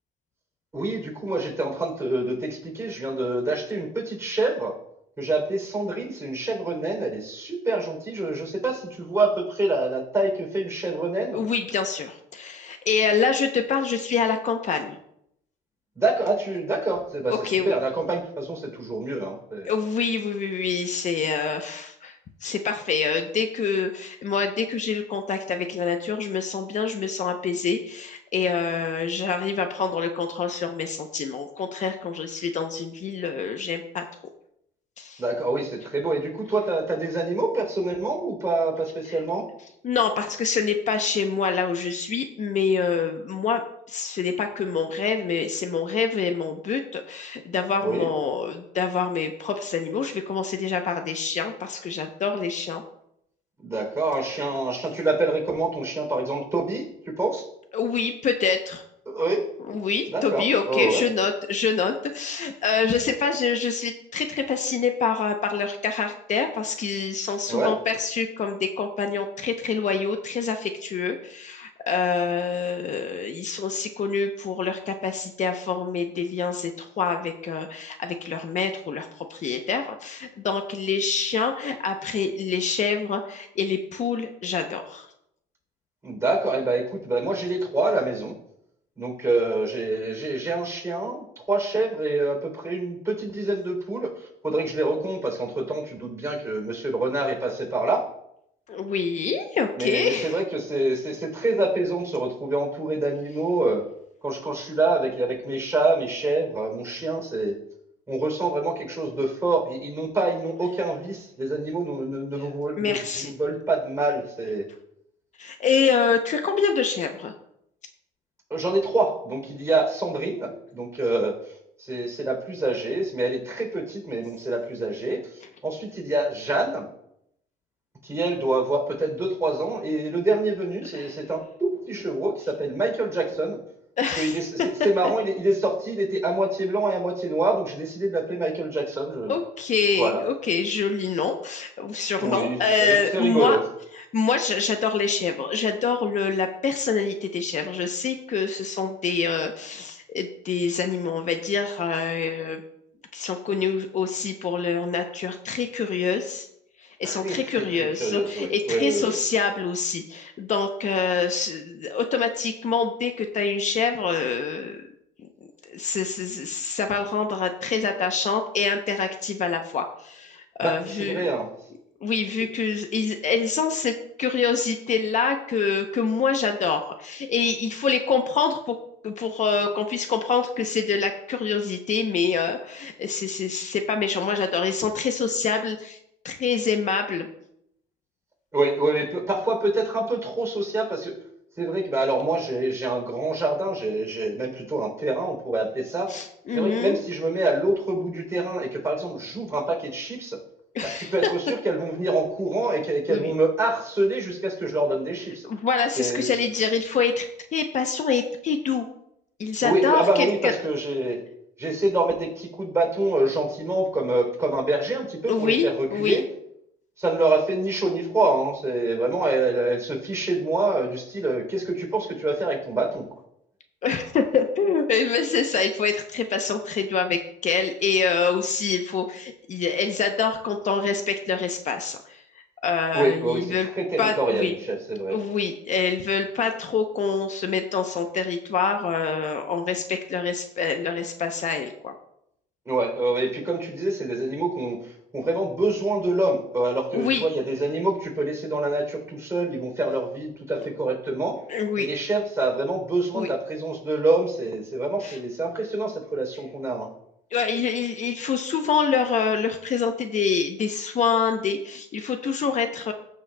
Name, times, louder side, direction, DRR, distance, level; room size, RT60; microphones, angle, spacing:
voice 1, 0.7-4.7 5.2-11.4 16.0-19.7 35.2-39.4 47.8-48.1 53.6-57.4 59.1-59.4 60.1-61.0 67.5-67.7 86.0-88.3 89.0-98.1 99.8-103.8 104.2-107.6 108.1-114.7 118.5-121.4 121.8-126.9 128.0-133.6 134.1-139.3 140.0-140.2 142.2-143.6 157.0-159.2 170.6-171.5 188.5-191.1 191.6-196.1 196.5-200.4 200.8-205.5 206.0-206.3 209.6-211.2 211.6-216.2 217.0-223.0 232.9-235.2 242.6-251.4 251.8-256.9, right 2 dB, 15° right, 1 dB, 3.2 m, -26 dB
voice 2, 11.3-15.0 17.3-17.8 19.6-34.0 35.0-35.2 39.8-43.6 43.9-52.8 57.7-58.8 59.7-85.1 98.7-100.4 112.4-112.5 112.8-113.3 115.4-117.3 130.9-131.1 134.0-134.4 139.3-143.6 143.9-152.6 153.1-156.5 156.8-164.8 165.7-171.3 172.0-173.9 174.2-178.7 179.0-186.0 186.2-187.3 196.1-197.0 200.7-201.3 203.1-203.3 205.4-207.3 207.5-208.9 209.4-210.5 215.3-216.2 223.8-232.2 232.6-233.7 234.0-234.5 235.1-241.9 246.9-247.2 250.6-250.7 251.5-251.9 253.1-253.3 255.0-255.2 257.3-262.9, left 6 dB, 45° left, 7 dB, 0.7 m, -26 dB
14.5 x 7.5 x 2.3 m, 0.75 s
cardioid pair, 110°, 17 cm